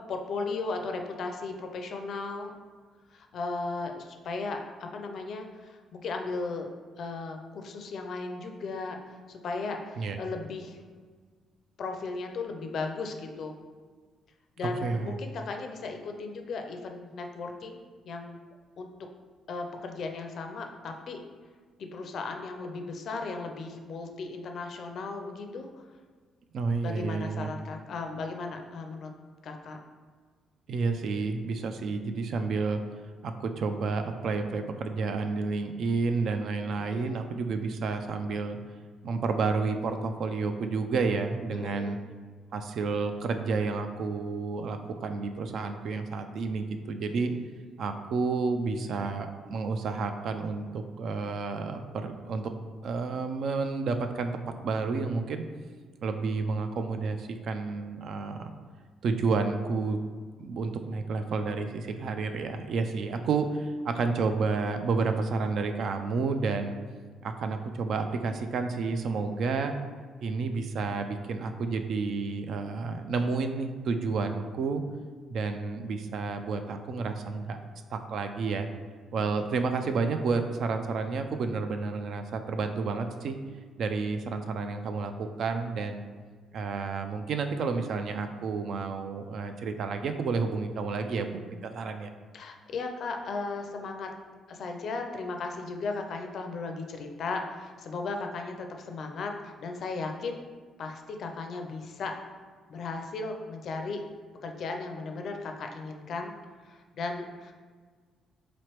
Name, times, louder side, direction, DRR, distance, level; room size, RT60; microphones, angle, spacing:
voice 1, 0.0-2.6 3.1-6.7 7.0-10.8 11.8-13.5 14.6-18.4 18.8-18.9 19.5-21.2 21.8-25.7 26.8-29.1 29.4-29.8 36.8-37.2 41.5-42.0 92.3-94.1 94.5-100.4 100.8-102.1 102.7-104.0 104.4-106.3 106.7-107.5, left 3 dB, 55° left, 4 dB, 0.4 m, -36 dB
voice 2, 14.8-15.1 26.5-27.5 30.7-32.8 33.2-38.6 39.0-42.0 42.5-47.3 47.8-52.4 52.8-55.4 56.0-58.5 59.0-60.0 60.4-66.8 67.2-69.7 70.2-74.8 75.3-77.6 77.9-78.7 79.1-83.4 83.8-86.0 86.5-92.1, right 4 dB, 60° right, 7 dB, 0.3 m, -30 dB
4.0 x 3.1 x 3.0 m, 1.5 s
cardioid pair, 125°, 0 cm